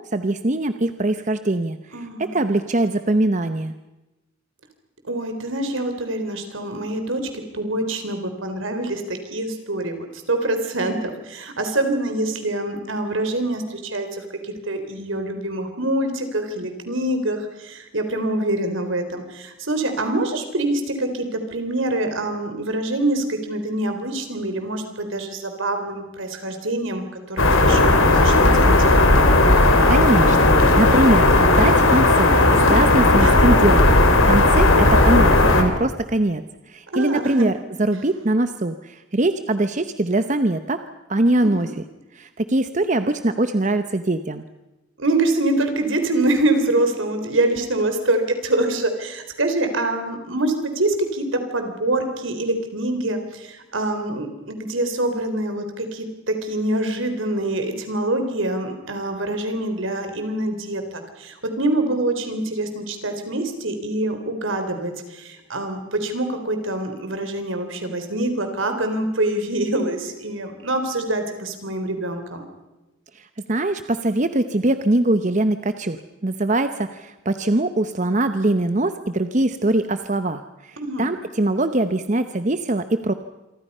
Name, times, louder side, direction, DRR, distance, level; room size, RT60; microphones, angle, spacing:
voice 1, 0.0-3.7 29.9-37.5 37.8-40.8 41.1-41.7 42.1-44.4 73.1-76.0 76.2-83.1, right 2 dB, 35° right, 9 dB, 0.8 m, -22 dB
voice 2, 1.9-2.4 5.1-7.3 7.5-29.0 33.2-33.4 34.7-34.8 36.9-37.5 41.5-41.7 45.0-72.4 80.8-81.1, right 1 dB, 75° right, 6 dB, 4.0 m, -25 dB
sound 1, 27.4-35.6, left 2 dB, 90° left, 3.4 m, -15 dB
27.0 x 24.5 x 5.6 m, 1.0 s
head